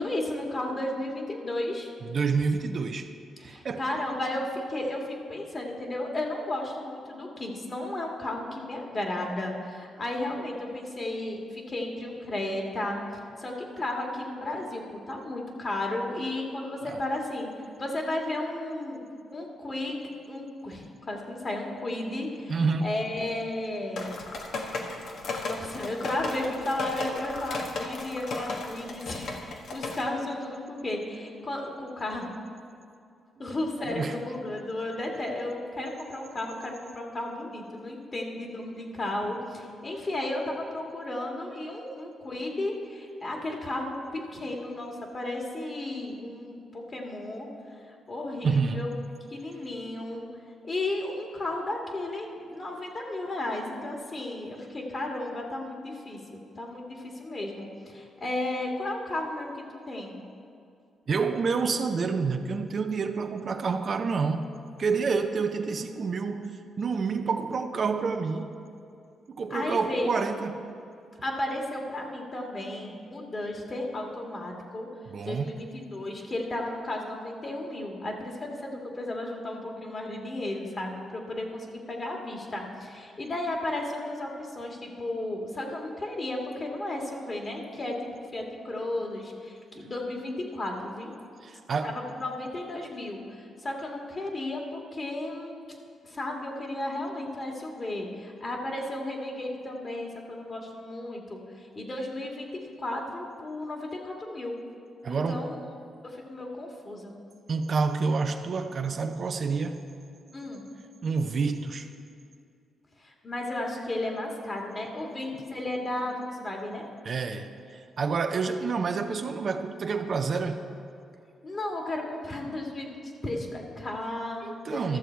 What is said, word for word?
isso no carro dois mil e vinte e dois. dois mil e vinte e dois. É... Caramba, eu, fiquei, eu fico pensando, entendeu? Eu não gosto muito do Kicks, não é um carro que me agrada. Aí realmente eu pensei, fiquei entre o Creta, só que carro aqui no Brasil, pô, tá muito caro. E quando você para assim, você vai ver um, um Quick, um, quase que não sai, um Quid, uhum. é... Nossa, eu travei que tá lá, eu vou falar Quid, eu falo Quid, os carros são tudo por quê? O carro... O cérebro mudando, eu detesto, eu quero comprar um carro, eu quero comprar um carro bonito, não entendo de nome de carro. Enfim, aí eu tava procurando e um, um Kwid, aquele carro pequeno, nossa, parece um Pokémon horrível, pequenininho, e um carro daquele, noventa mil reais. Então assim, eu fiquei, caramba, tá muito difícil, tá muito difícil mesmo. É, qual é o carro mesmo que tu tem? Eu, o meu Sandero, porque eu não tenho dinheiro para comprar carro caro, não. Queria eu ter oitenta e cinco mil no mínimo para comprar um carro para mim. Eu comprei um carro por quarenta. Apareceu para mim também o Duster automático Bom. dois mil e vinte e dois, que ele estava no caso noventa e um mil. Aí por isso que eu disse que eu precisava juntar um pouquinho mais de dinheiro, sabe? Para eu poder conseguir pegar à vista. E daí aparecem outras opções, tipo, só que eu não queria, porque não é S U V, né? Que é tipo Fiat Cronos, que dois mil e vinte e quatro, viu? Estava por noventa e dois mil. Só que eu não queria porque, sabe, eu queria realmente um S U V. Aí apareceu o Renegade também, só que eu não gosto muito. E dois mil e vinte e quatro por noventa e quatro mil. Agora, então, eu fico meio confusa. Um carro que eu acho tua cara, sabe qual seria? Hum. Um Virtus. Mas eu acho que ele é mais caro, né? O Virtus, ele é da Volkswagen, né? É. Agora, eu já... Não, mas a pessoa não vai... Tu quer comprar zero? Não, eu quero comprar dois mil e vinte e três pra cá. Então... dois mil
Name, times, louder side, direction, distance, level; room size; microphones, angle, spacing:
voice 1, 0.0-1.9 3.4-13.0 13.4-17.5 17.8-19.0 19.3-19.9 20.3-24.2 25.4-32.4 33.4-47.5 48.1-48.9 49.3-50.3 50.6-60.2 69.5-70.1 71.2-74.9 75.2-91.1 91.8-95.8 96.0-104.6 105.0-105.6 106.0-107.1 110.3-110.7 113.0-116.9 121.4-123.0 123.2-125.0, left 1 dB, 40° left, 1.9 m, -34 dB
voice 2, 2.1-3.1 3.4-3.9 16.8-17.0 22.5-22.9 25.4-25.5 33.9-34.2 48.4-48.9 61.1-64.5 64.8-68.5 69.3-70.6 75.1-75.6 89.8-89.9 91.4-92.0 105.0-105.5 107.5-109.8 111.0-111.9 117.0-120.7 124.4-125.0, right 5 dB, 55° right, 0.6 m, -28 dB
sound 1, 24.0-30.0, left 3 dB, 70° left, 1.1 m, -35 dB
13.0 x 6.9 x 4.5 m
supercardioid pair, 65°, 0 cm